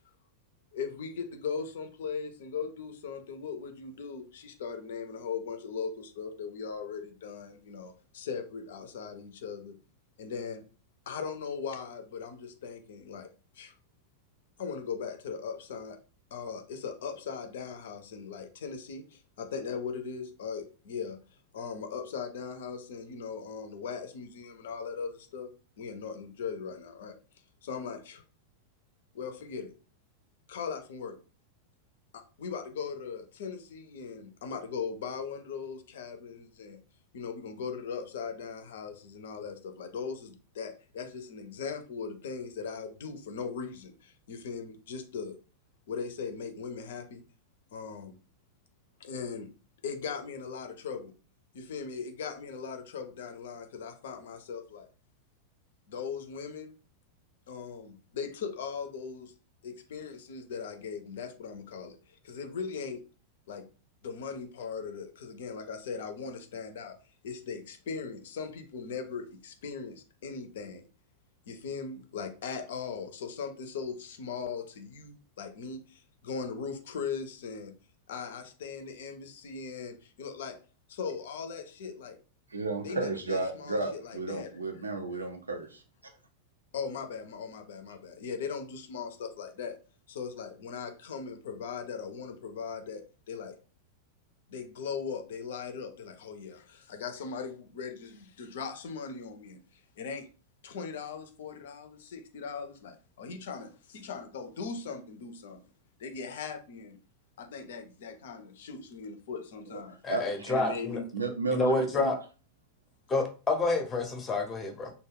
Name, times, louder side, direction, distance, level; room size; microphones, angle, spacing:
voice 1, 0.7-9.8 10.2-10.6 11.1-13.3 13.5-13.8 14.6-16.0 16.3-21.2 21.5-25.5 25.8-27.2 27.6-28.2 29.1-29.7 30.5-31.2 32.1-36.8 37.1-45.4 45.9-47.2 47.7-48.2 49.0-49.5 49.8-51.1 51.5-54.9 55.9-56.7 57.5-59.3 59.6-63.0 63.5-63.6 64.0-66.9 67.2-70.8 71.5-77.7 78.1-80.6 80.9-82.2 82.8-84.5 86.7-89.8 90.1-93.5 94.5-100.3 100.6-105.6 106.0-107.0 107.4-110.0 110.5-111.1, left 5 dB, 60° left, 0.5 m, -39 dB
voice 2, 82.5-85.8 109.7-109.8 110.1-110.5 111.1-112.1, right 3 dB, 75° right, 0.5 m, -33 dB
voice 3, 110.0-111.0 111.5-112.2 113.1-114.9, left 3 dB, 20° left, 0.6 m, -28 dB
2.2 x 2.2 x 3.3 m
figure-of-eight pair, 90°, 0 cm